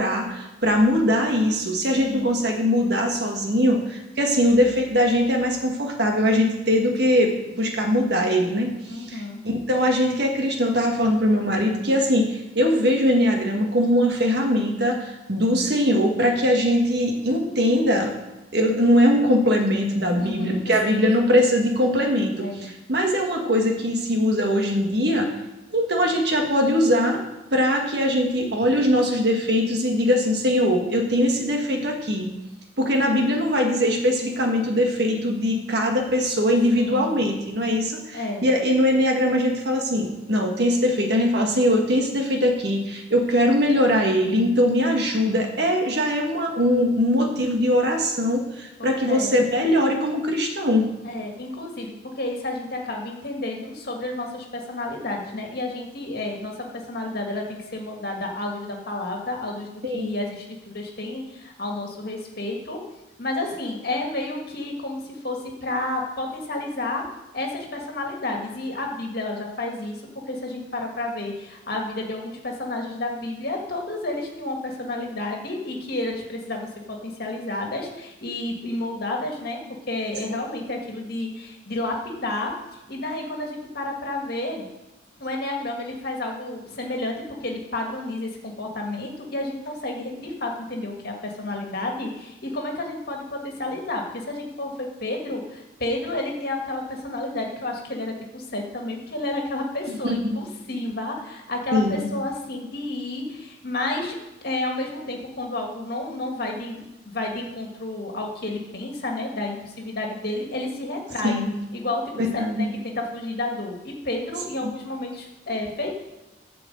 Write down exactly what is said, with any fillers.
para mudar isso. Se a gente não consegue mudar sozinho, porque assim, o defeito da gente é mais confortável a gente ter do que buscar mudar ele, né? Então, a gente que é cristão, eu estava falando para o meu marido que, assim, eu vejo o Enneagrama como uma ferramenta do Senhor para que a gente entenda, eu, não é um complemento da Bíblia, porque a Bíblia não precisa de complemento, mas é uma coisa que se usa hoje em dia, então a gente já pode usar para que a gente olhe os nossos defeitos e diga assim, Senhor, eu tenho esse defeito aqui, porque na Bíblia não vai dizer especificamente o defeito de cada pessoa individualmente, não é isso? É. E, e no Enneagrama a gente fala assim, não, tem esse defeito, a gente fala, Senhor, eu tenho esse defeito aqui, eu quero melhorar ele, então me ajuda. É, já é uma, um, um motivo de oração para que é. você melhore como cristão. É, inclusive, porque isso a gente acaba entendendo sobre as nossas personalidades, né? E a gente, é, nossa personalidade, ela tem que ser moldada à luz da palavra, à luz do que as escrituras têm ao nosso respeito, mas assim, é meio que como se fosse para potencializar essas personalidades, e a Bíblia ela já faz isso, porque se a gente parar para ver a vida de alguns personagens da Bíblia, todos eles tinham uma personalidade e que eles precisavam ser potencializadas e, e moldadas, né, porque é realmente aquilo de, de lapidar, e daí quando a gente para para ver, o Enneagrama ele faz algo semelhante porque ele padroniza esse comportamento e a gente consegue de fato entender o que é a personalidade e como é que a gente pode potencializar. Porque se a gente for ver Pedro, Pedro ele tinha aquela personalidade que eu acho que ele era tipo sete também, porque ele era aquela pessoa impulsiva, aquela pessoa assim de ir, mas é, ao mesmo tempo quando algo não, não vai de vai de encontro ao que ele pensa, né, da impulsividade dele, ele se retrai, Sim. igual o tipo sete, né, que tenta fugir da dor. E Pedro, Sim. em alguns momentos, é, fez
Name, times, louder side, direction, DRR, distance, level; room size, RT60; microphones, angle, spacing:
voice 1, 0.0-18.1 18.5-25.3 25.7-27.2 27.5-32.3 32.8-50.8 59.8-60.1 100.0-100.4 101.7-102.1 111.2-111.5 112.2-112.7 114.6-114.7, equal, 60° right, 2 dB, 1.6 m, -21 dB
voice 2, 1.9-2.4 8.9-9.4 20.1-21.4 22.4-22.6 36.8-37.2 38.1-38.5 48.8-49.4 51.0-62.8 63.2-67.0 67.3-79.6 79.9-82.5 82.9-84.7 85.2-104.2 104.4-111.4 111.7-115.9, left 2 dB, 55° left, 1 dB, 1.9 m, -31 dB
10.5 x 4.7 x 7.7 m, 1.0 s
head